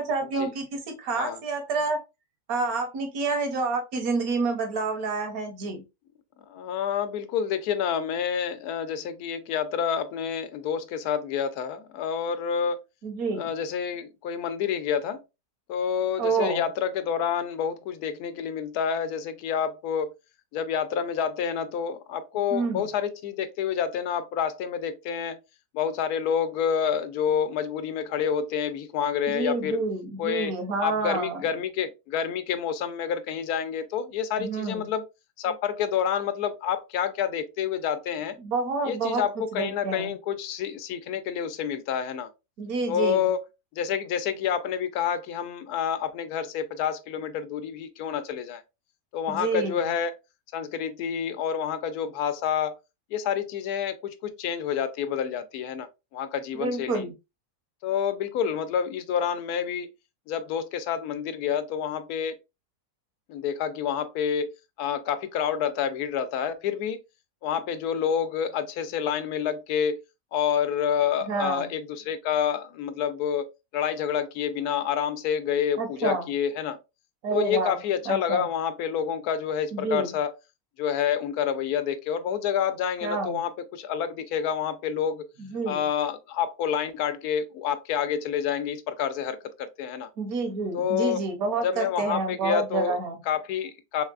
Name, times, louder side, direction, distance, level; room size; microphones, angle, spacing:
voice 1, 0.0-2.0 2.5-5.8 13.0-13.5 16.2-16.7 22.5-22.9 29.3-31.4 34.4-34.9 38.4-39.2 39.5-40.1 42.6-43.3 49.3-49.9 56.5-57.1 71.3-71.7 75.8-76.3 77.2-77.8 78.0-78.5 79.7-80.1 83.0-83.4 85.4-85.9 90.2-93.2, right 3 dB, 70° right, 1.3 m, -28 dB
voice 2, 6.5-12.8 13.3-15.2 15.7-20.1 20.5-25.4 25.7-29.8 30.2-30.5 30.8-35.0 35.4-38.4 38.8-42.3 42.9-43.4 43.7-48.6 49.1-50.1 50.5-52.8 53.1-57.1 57.8-59.9 60.3-62.4 63.3-64.5 64.8-67.0 67.4-70.0 70.3-73.5 73.7-76.8 77.3-80.3 80.8-85.2 85.7-90.1 90.7-91.2 91.6-93.0 93.3-94.0, left 8 dB, 85° left, 1.1 m, -28 dB
3.5 x 3.2 x 2.3 m
omnidirectional pair, 1.6 m